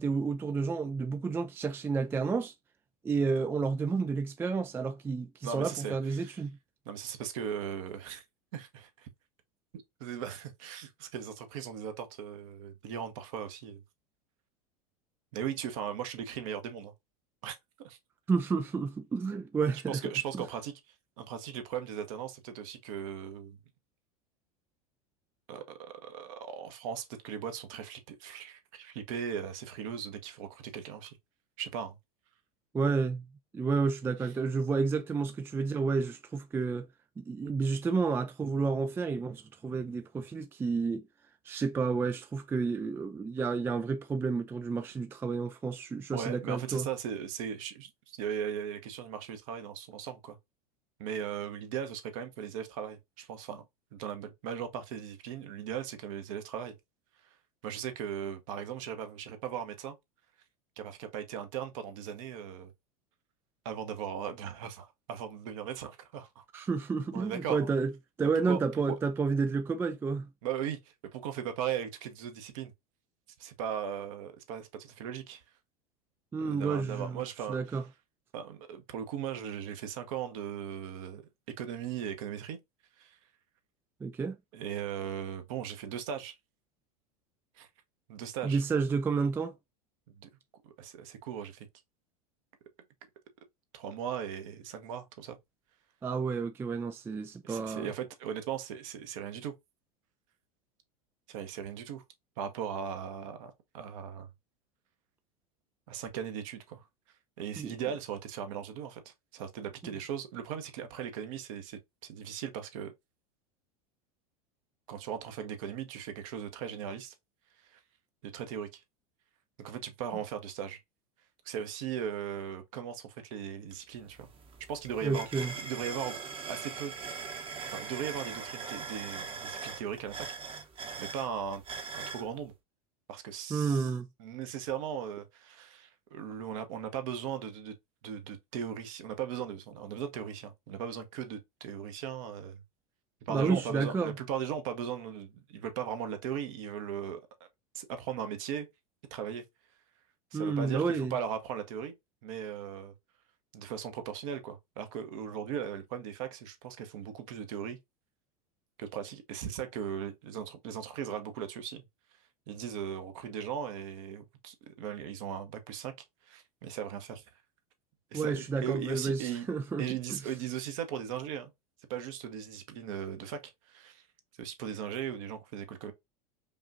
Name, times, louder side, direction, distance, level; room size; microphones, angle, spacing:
voice 1, 0.0-2.5 3.0-6.5 18.3-20.0 32.7-33.2 33.5-36.9 37.2-41.0 41.5-46.9 66.5-67.9 68.2-70.3 76.3-77.2 77.5-77.8 84.0-84.4 88.4-89.5 96.0-97.9 107.6-107.7 109.8-109.9 125.0-125.5 133.5-134.1 143.3-144.2 150.3-151.1 168.1-169.8, right 4 dB, 10° right, 0.3 m, -30 dB
voice 2, 5.4-6.4 6.8-8.2 8.5-9.1 9.7-13.8 15.3-16.9 17.4-18.0 19.9-20.8 21.2-23.6 25.5-31.2 31.6-32.0 46.1-50.4 51.0-53.6 53.9-56.7 57.6-59.9 60.8-62.7 63.6-66.4 67.1-67.7 68.2-68.6 68.9-69.0 70.4-72.7 73.4-75.4 76.4-77.8 78.3-81.3 81.6-82.6 83.0-83.2 84.5-86.4 87.6-87.7 88.1-88.6 90.2-90.3 90.6-91.7 93.7-95.4 97.4-99.6 101.3-102.0 102.4-104.3 105.9-106.8 107.4-112.9 114.9-117.1 117.6-117.8 118.2-118.8 119.6-120.8 121.4-124.3 124.7-125.3 125.6-126.2 126.5-126.9 127.7-130.3 131.0-131.6 131.9-132.5 133.1-133.9 134.2-137.7 138.0-142.6 143.3-147.5 147.7-148.7 149.1-149.4 150.3-151.9 152.2-152.9 153.5-157.8 158.8-161.8 162.5-165.9 166.3-167.2 168.1-169.5 169.8-171.5 171.9-174.0 174.4-175.9, right 8 dB, 55° right, 1.0 m, -38 dB
sound 1, 123.7-123.8 124.1-132.3, right 5 dB, 25° right, 0.9 m, -41 dB
5.2 x 2.4 x 2.6 m
hypercardioid pair, 90°, 20 cm